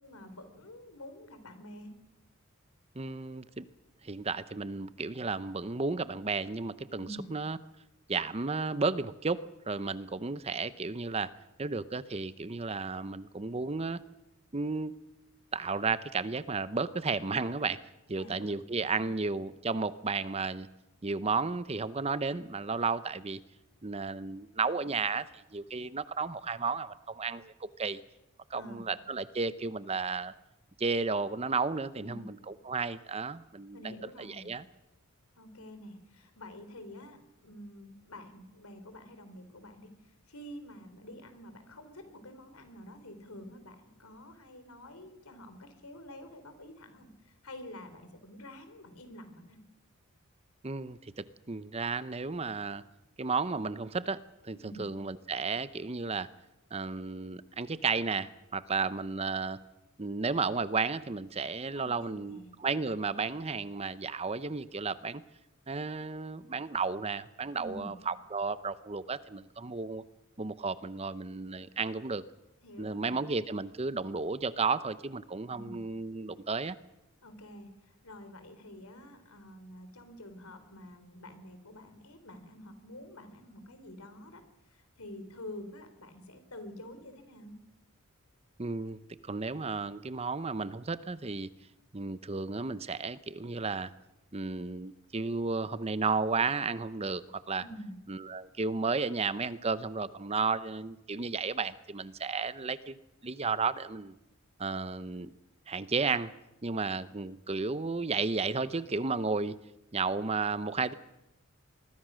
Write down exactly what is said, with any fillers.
mà vẫn muốn gặp bạn bè? Ừm, thì hiện tại thì mình, kiểu như là, vẫn muốn gặp bạn bè nhưng mà cái tần suất Ừm. nó giảm á bớt đi một chút, rồi mình cũng sẽ, kiểu như là, nếu được á thì, kiểu như là, mình cũng muốn á, ưm, tạo ra cái cảm giác mà bớt cái thèm ăn á bạn. Nhiều tại nhiều khi ăn nhiều trong một bàn mà nhiều món thì hông có nói đến, mà lâu lâu tại vì nền nấu ở nhà á thì nhiều khi nó có nấu một hai món à, mình không ăn thấy cục kỳ, mất Ờ. công lãnh nó lại chê kêu mình là chê đồ của nó nấu nữa thì nên mình Ừm. cũng không hay. Đó, mình Mình đang hiểu tính là vậy rồi. á. Ô kê nè. Vậy thì á, ừm, bạn bè của bạn hay đồng nghiệp của bạn đi, khi mà đi ăn mà bạn không thích một cái món ăn nào đó thì thường á bạn có hay nói cho họ một cách khéo léo hay góp ý thẳng hông? Hay là bạn sẽ vẫn ráng bạn im lặng bạn ăn? Ừm, thì thực, ừm, ra nếu mà cái món mà mình không thích á, thì thường Ừm. thường mình sẽ, kiểu như là, ừm, ăn trái cây nè, hoặc là mình, ờ, ừm, nếu mà ở ngoài quán á thì mình sẽ lâu Ăn lâu vặt mình nè. mấy người mà bán hàng mà dạo á, giống như, kiểu là, bán, ơ, bán đậu nè, bán đậu, ờ, Ừm. phộng đồ á, đậu phộng luộc á, thì mình có mua mua một hộp mình ngồi mình, ờ, ăn cũng được. Hiểu N mấy rồi. món kia thì mình cứ đụng đũa cho có thôi chứ mình cũng hông Ừm. đụng tới á. Ô kê. Rồi vậy thì á, ờ, trong trường hợp mà bạn bè của bạn ép bạn ăn hoặc muốn bạn ăn một cái gì đó đó, thì thường á bạn sẽ từ chối như thế nào? Ừm, thì còn nếu mà cái món mà mình hông thích á thì, ừm, thường á mình sẽ, kiểu như là, ừm, kêu, ơ, hôm nay no quá ăn hông được, hoặc là, Ừm. ừm, ờ, kêu mới ở nhà mới ăn cơm xong rồi còn no, ơ, kiểu như vậy á bạn. Thì mình sẽ lấy cái lý do đó để mình, ờ, hạn chế ăn, nhưng mà, ừm, kiểu vậy vậy thôi chứ, kiểu, mà ngồi nhậu mà một hai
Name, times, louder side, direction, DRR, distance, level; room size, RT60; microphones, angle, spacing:
voice 1, 0.0-1.9 7.0-7.2 18.2-18.5 18.9-19.1 28.5-28.9 32.0-32.3 33.7-34.5 35.4-49.6 54.6-54.8 61.7-62.5 67.5-68.0 72.6-73.2 75.5-75.8 77.2-87.6 97.6-98.0, left 1 dB, 90° left, 9 dB, 3.9 m, -48 dB
voice 2, 3.0-3.6 4.0-7.6 8.1-11.3 11.6-14.0 14.5-14.9 15.5-17.8 18.1-20.7 21.0-23.4 23.8-28.0 28.5-30.3 30.8-34.6 50.6-52.8 53.2-56.3 56.7-59.6 60.0-65.2 65.7-70.0 70.4-72.2 72.8-76.8 88.6-89.0 89.2-91.5 91.9-93.9 94.3-97.6 98.1-104.2 104.6-105.3 105.7-106.3 106.6-109.6 109.9-110.9, right 4 dB, 30° right, 15 dB, 0.7 m, -33 dB
25.0 x 21.0 x 6.3 m, 0.91 s
head